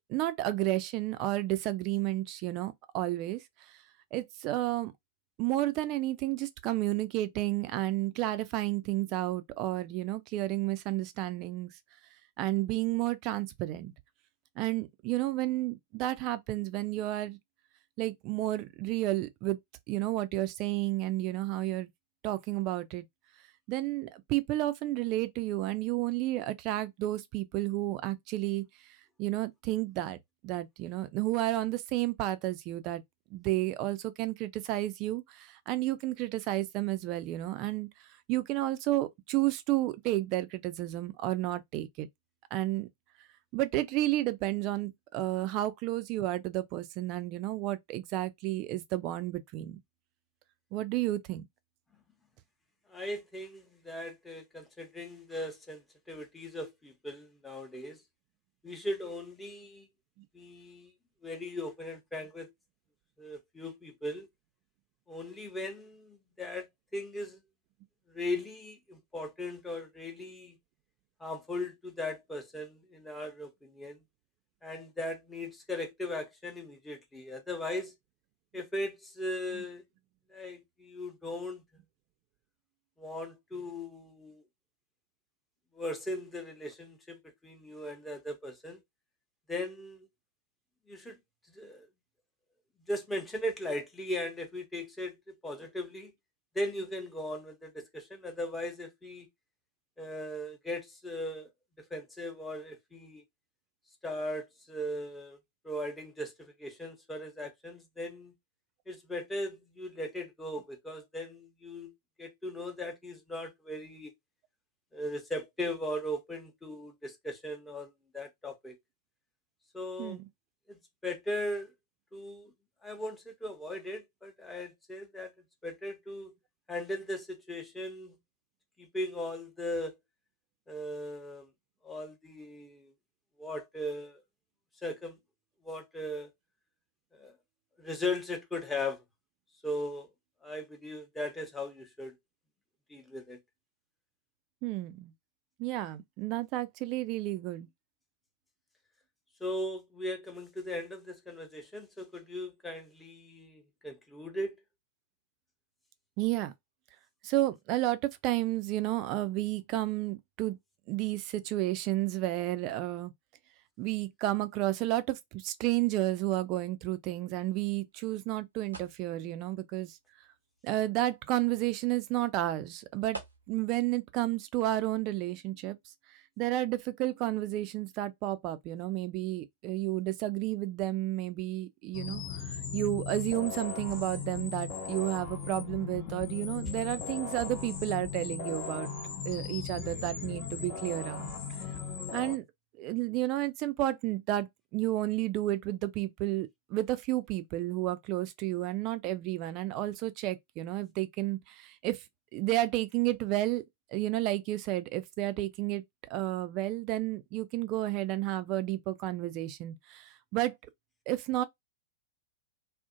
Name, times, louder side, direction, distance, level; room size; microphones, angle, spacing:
voice 1, 0.0-3.4 4.1-4.9 5.4-11.7 12.4-13.9 14.6-17.4 18.0-19.6 19.9-21.9 22.2-23.0 23.7-28.6 29.2-30.2 30.4-33.0 33.3-37.9 38.3-42.1 42.5-42.9 43.5-49.8 50.7-51.4 79.5-79.6 120.0-120.2 144.6-145.1 145.6-147.7 156.2-156.5 157.2-160.6 160.9-163.1 163.8-170.0 170.6-173.2 173.5-175.8 176.4-188.9 189.2-191.3 192.1-192.4 192.8-202.0 202.3-203.6 203.9-205.8 206.1-210.5 211.1-211.4, right 16 dB, 40° right, 0.4 m, -31 dB
voice 2, 52.9-58.0 58.6-59.9 60.3-60.9 61.2-62.5 63.2-64.3 65.1-66.7 66.9-67.4 68.1-70.6 71.2-74.0 74.6-77.9 78.5-79.8 80.3-81.6 83.0-84.4 85.7-88.8 89.5-90.1 90.9-91.2 91.5-91.9 92.8-96.1 96.5-99.3 100.0-101.5 101.8-103.2 104.0-105.4 105.6-108.3 108.9-111.9 112.2-114.1 114.9-118.8 119.7-120.2 120.7-121.7 122.1-122.5 122.8-125.3 125.6-126.3 126.7-128.2 128.8-130.0 130.7-131.5 131.8-132.9 133.4-134.2 134.8-135.2 135.6-136.3 137.1-137.4 137.8-139.0 139.6-140.1 140.4-142.2 142.9-143.4 149.4-154.6, left 1 dB, 10° left, 0.8 m, -38 dB
sound 1, 167.3-173.8, right 3 dB, 90° right, 0.6 m, -51 dB
sound 2, 181.9-192.4, left 6 dB, 45° left, 0.8 m, -38 dB
2.5 x 2.1 x 2.6 m
figure-of-eight pair, 100°, 0 cm